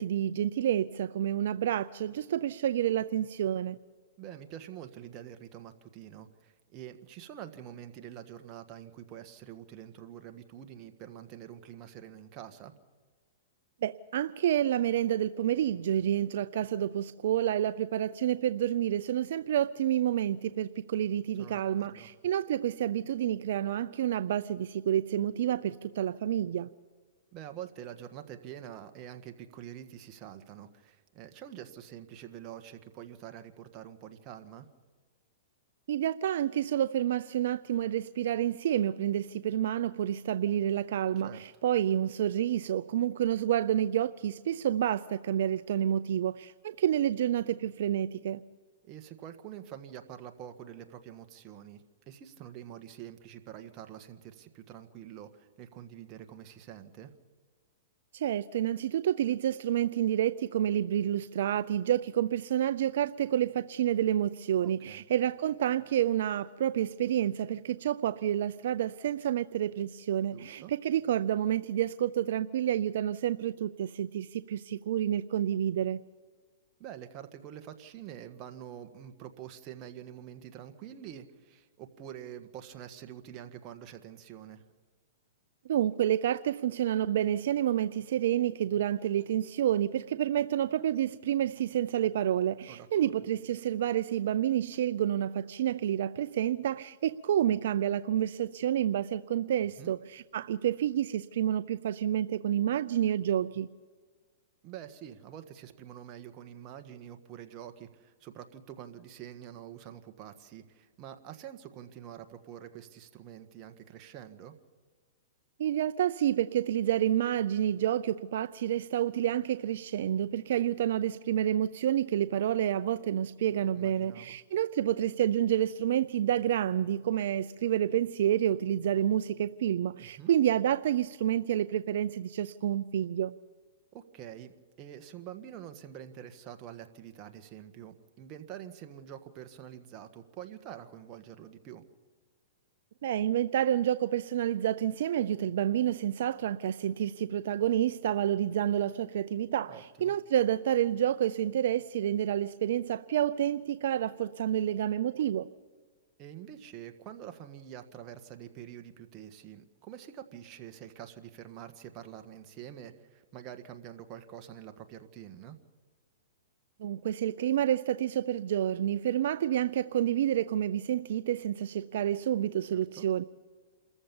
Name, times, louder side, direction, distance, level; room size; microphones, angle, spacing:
voice 1, 0.0-3.8 13.8-26.7 35.9-48.4 58.1-76.0 85.7-103.7 115.6-133.3 143.0-155.5 166.8-173.2, right 11 dB, 70° right, 0.5 m, -29 dB
voice 2, 4.2-12.7 21.4-22.1 27.3-34.7 41.2-41.4 48.8-57.1 64.9-65.0 70.3-70.7 76.8-84.6 92.7-93.1 99.6-99.9 104.6-114.5 123.7-124.4 130.0-130.3 133.9-141.8 149.7-150.1 156.2-165.6 172.7-173.1, right 10 dB, 35° right, 1.6 m, -46 dB
27.5 x 14.5 x 7.1 m
hypercardioid pair, 140°, 0 cm